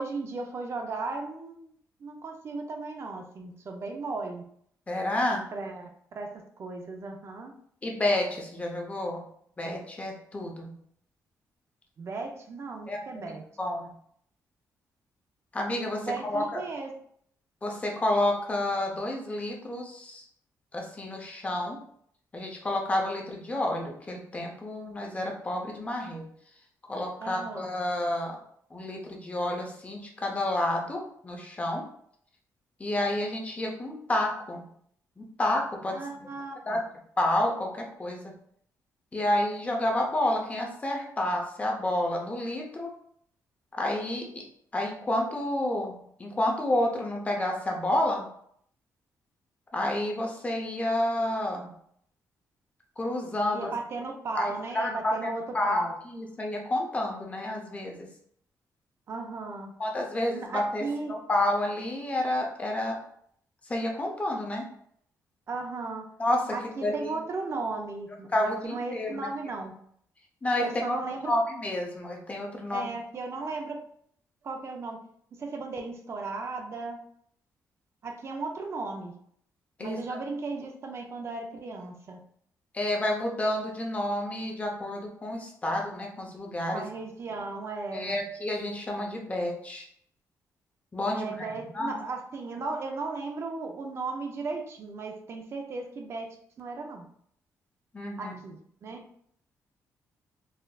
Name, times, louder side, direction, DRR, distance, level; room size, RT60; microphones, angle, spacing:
voice 1, 0.0-1.7 2.0-4.4 5.5-6.3 6.6-7.5 12.0-13.4 16.0-16.9 27.2-27.7 35.9-36.8 53.5-56.0 59.1-59.7 60.4-61.1 65.5-66.1 66.5-69.7 70.6-71.3 72.7-73.8 74.4-75.0 75.3-77.1 78.0-79.1 79.8-82.2 86.7-88.2 91.1-97.1 98.2-99.0, right 3 dB, 45° right, 3 dB, 0.5 m, -36 dB
voice 2, 4.9-5.4 7.8-9.2 9.6-10.7 12.9-13.9 15.5-16.6 17.6-20.2 20.7-21.8 22.3-26.2 26.9-28.4 28.7-31.8 32.8-34.7 35.2-36.3 36.7-36.8 37.2-38.3 39.1-42.9 43.7-44.4 44.7-48.3 49.7-51.7 53.0-53.7 54.3-58.1 59.8-60.9 61.3-63.0 63.7-64.6 66.2-66.5 66.8-67.1 68.3-69.3 70.4-71.0 71.2-72.9 79.8-80.2 82.7-86.8 87.9-89.9 90.9-92.0 97.9-98.4, left 1 dB, 20° left, 1 dB, 0.7 m, -30 dB
4.1 x 2.6 x 2.3 m, 0.66 s
cardioid pair, 125°, 6 cm